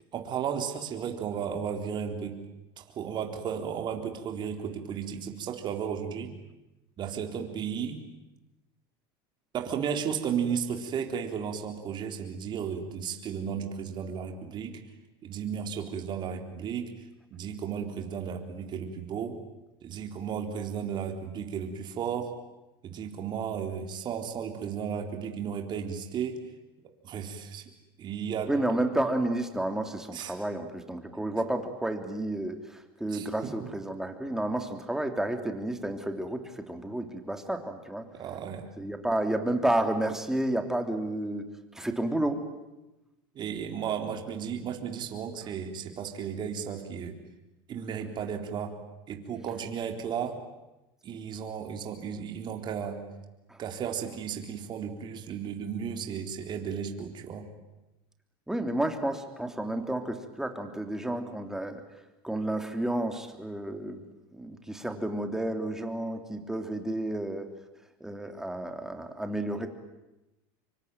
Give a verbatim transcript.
En parlant de ça, c'est vrai qu'on va, on va virer un peu trop, on va trop- on va un peu trop virer côté politique. C'est pour ça que tu vas voir aujourd'hui, dans certains pays, la première chose qu'un ministre fait quand il veut lancer un projet, c'est de dire, euh, de citer le nom du président de la République. Il dit merci au président de la République. Il dit comment le président de la République est le plus beau. Il dit comment le président de la République est le plus fort. Il dit comment euh, sans, sans le président de la République, il n'aurait pas existé. Bref, il y a... Oui, mais en même temps, un ministre, normalement, c'est son travail en plus. Donc, je ne vois pas pourquoi il dit euh, que grâce au président de la République, normalement, c'est son travail. Tu arrives, tu es ministre, tu as une feuille de route, tu fais ton boulot et puis basta, quoi, tu vois. Ah, ouais. Il n'y a, pas- il y a même pas à remercier, il n'y a pas de... Tu fais ton boulot. Et moi, moi, je me dis, moi, je me dis souvent que c'est, c'est parce que les gars, ils savent qu'ils ils ne méritent pas d'être là. Et pour continuer à être là, ils ont, ils ont, ils, ils n'ont qu'à qu'à faire ce qu'ils, ce qu'ils font le plus, le, le mieux, c'est, c'est être des lèche tu vois. Oui, mais moi, je pense, pense en même temps que, tu vois, quand tu as des gens qui ont de la- qui ont de l'influence, euh, qui servent de modèle aux gens, qui peuvent aider euh, euh, à, à améliorer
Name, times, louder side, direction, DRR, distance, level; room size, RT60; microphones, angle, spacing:
voice 1, 0.1-2.4 2.8-6.3 7.0-8.0 9.5-14.8 15.2-16.9 17.3-19.4 19.8-22.3 22.8-26.4 26.8-27.6 28.0-28.5 30.1-30.3 33.1-33.7 38.1-38.7 43.4-47.2 47.7-48.8 49.1-50.4 51.0-53.0 53.6-57.5, right 7 dB, 40° right, 4 dB, 3.8 m, -34 dB
voice 2, 28.5-38.1 38.8-41.4 41.7-42.4 53.5-53.6 58.5-61.8 62.2-64.1 64.3-67.5 68.0-69.7, right 1 dB, 5° right, 6 dB, 3.2 m, -31 dB
26.0 x 24.5 x 9.3 m, 0.98 s
supercardioid pair, 125°, 12 cm